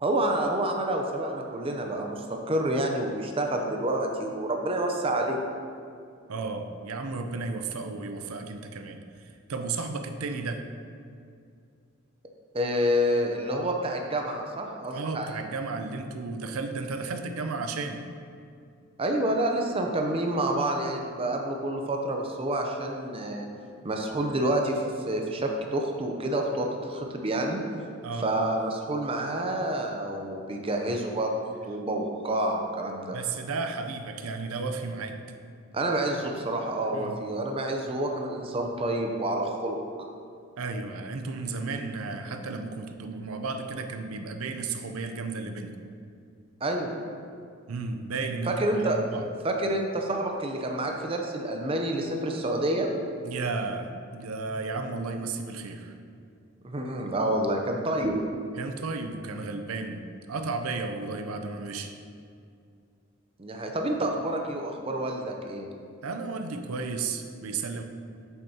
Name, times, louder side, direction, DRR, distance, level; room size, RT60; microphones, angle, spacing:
voice 1, 0.0-5.4 12.5-15.4 19.0-23.5 23.8-27.6 28.2-33.2 35.7-39.8 46.6-46.9 48.5-49.0 49.4-52.9 56.6-58.2 63.4-65.7, right 1 dB, 25° right, 2 dB, 0.6 m, -28 dB
voice 2, 6.3-10.6 14.9-18.1 28.0-28.3 33.1-35.2 36.9-37.2 40.6-45.7 47.7-49.3 53.2-55.9 58.6-61.9 66.0-67.8, right 3 dB, 90° right, 7 dB, 0.6 m, -33 dB
8.2 x 7.0 x 2.8 m, 2.4 s
head